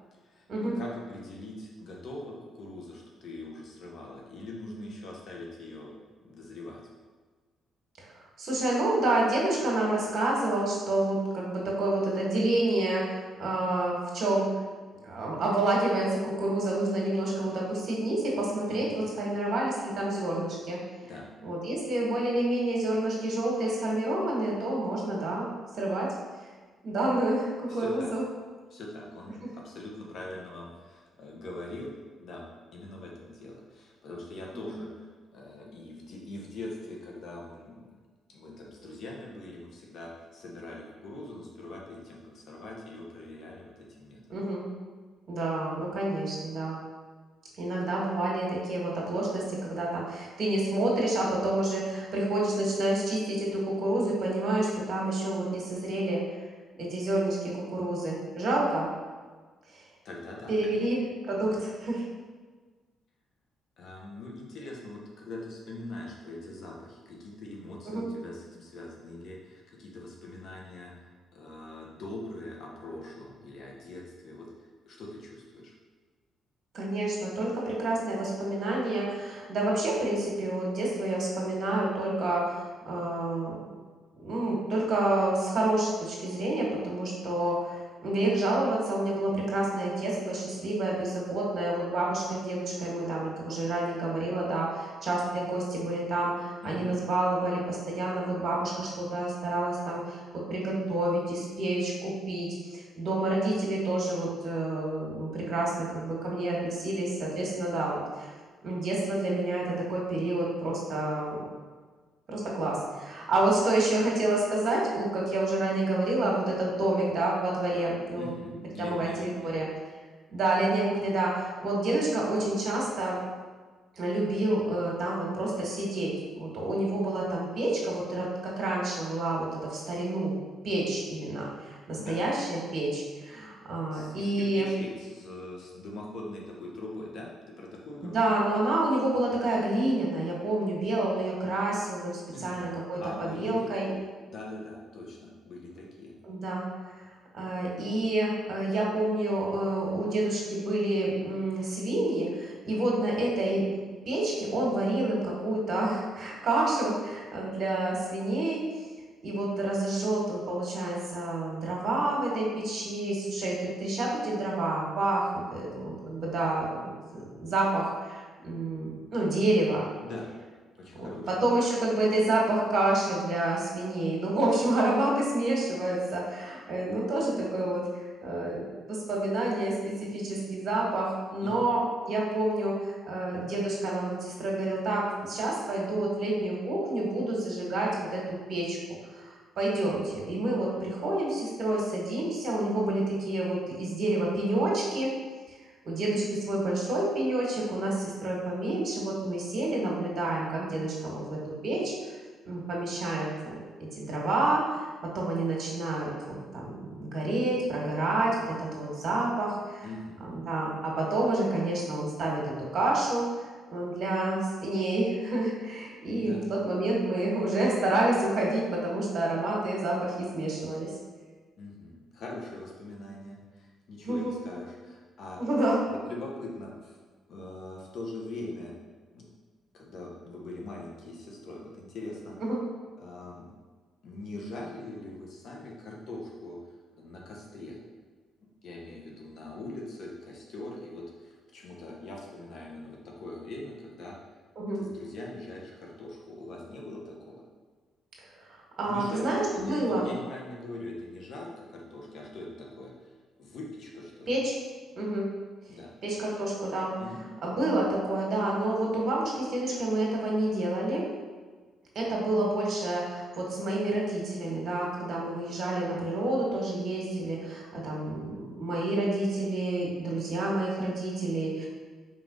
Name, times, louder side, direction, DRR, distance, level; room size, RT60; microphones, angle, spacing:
voice 1, 0.2-6.8 18.7-19.1 21.0-21.3 27.7-28.1 28.7-31.9 32.2-32.5 32.7-37.9 38.3-44.4 60.0-60.9 63.8-70.9 71.3-75.7 96.6-96.9 118.2-119.5 132.0-132.2 133.9-137.3 137.6-138.3 142.3-142.7 143.0-143.9 144.2-146.2 170.0-170.3 170.8-171.3 181.4-181.7 209.8-210.2 216.1-216.4 221.6-225.4 225.9-227.0 227.3-228.7 229.1-229.3 229.7-232.4 233.0-233.5 234.0-236.6 237.0-237.8 238.6-244.2 244.7-247.4 248.8-253.1 253.4-254.4 255.7-255.9 257.0-257.3, left 2 dB, 65° left, -2 dB, 1.3 m, -42 dB
voice 2, 8.4-14.5 15.0-20.8 21.4-25.5 25.8-26.1 26.8-28.2 29.4-29.5 34.7-34.9 44.3-44.6 45.3-46.8 47.6-56.2 56.8-58.9 60.5-61.0 61.3-62.0 67.9-68.0 76.7-83.7 84.2-108.3 108.6-111.5 112.3-118.3 118.8-119.7 120.3-123.2 124.0-130.3 130.6-134.7 138.0-142.1 142.4-143.8 146.2-146.6 147.3-158.8 159.2-169.8 171.0-178.6 178.9-188.8 189.1-195.1 195.8-202.2 202.4-203.6 203.9-209.8 210.2-220.9 224.0-224.3 225.4-225.8 232.4-232.6 244.6-244.8 248.4-250.1 254.3-254.5 255.0-255.3 256.0-256.9 257.4-261.1 262.0-271.7, right 2 dB, 60° right, -2 dB, 1.8 m, -29 dB
4.7 x 3.9 x 5.3 m, 1.4 s
cardioid pair, 90°, 0 cm